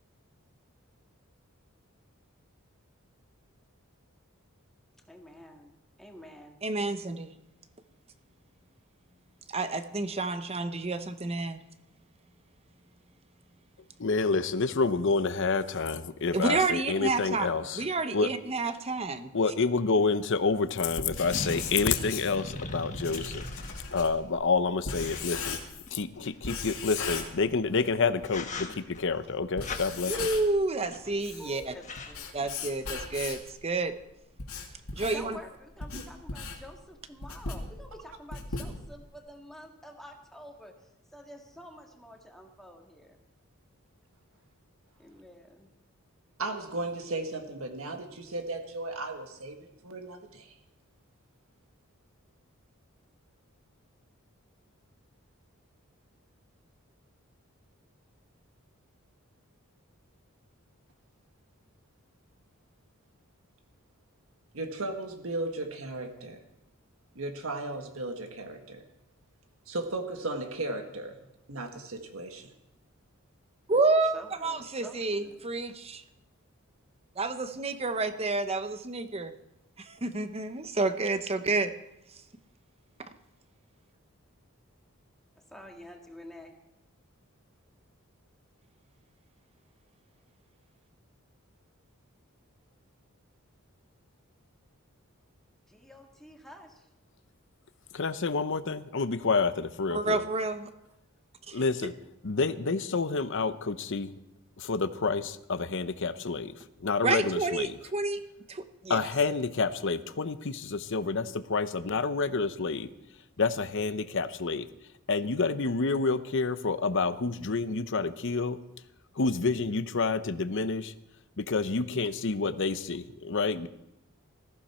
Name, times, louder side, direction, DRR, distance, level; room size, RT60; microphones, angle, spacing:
voice 1, 5.1-5.7 6.0-6.8 31.4-32.5 35.0-43.2 45.0-45.7 73.7-75.4 85.5-86.6 95.7-96.9, equal, ahead, 1 dB, 1.9 m, -48 dB
voice 2, 6.6-7.3 9.5-11.6 16.3-17.5 17.8-19.3 30.1-31.7 32.3-33.9 34.9-35.4 73.7-75.7 77.2-79.3 79.8-81.7 99.9-100.7 101.5-101.6 107.0-108.2 108.5-109.0, right 3 dB, 30° right, 10 dB, 0.9 m, -29 dB
voice 3, 14.0-17.8 18.1-18.3 19.3-23.5 23.9-25.6 25.9-30.3 97.9-100.2 101.5-101.9 102.2-104.1 104.6-106.5 106.8-107.7 108.9-112.9 113.4-114.7 115.1-118.6 119.2-120.9 121.4-123.7, left 4 dB, 60° left, 13 dB, 0.8 m, -28 dB
Writing, 21.0-25.9 26.4-27.9 28.2-28.3 28.9-29.1 29.5-30.6 31.0-33.5 34.1-39.2, left 4 dB, 80° left, 2.6 m, -38 dB
sound 1, 21.2-24.0 24.9-26.3 27.7-27.9 28.2-29.0 29.6-29.8 30.8-31.2 31.5-31.6 31.8-32.1, left 2 dB, 35° left, 1.5 m, -39 dB
voice 4, 46.4-50.5 64.5-66.4 67.1-68.8 69.7-71.2 71.5-72.5, right 2 dB, 70° right, 5 dB, 1.6 m, -36 dB
19.5 x 14.5 x 4.4 m, 0.85 s
head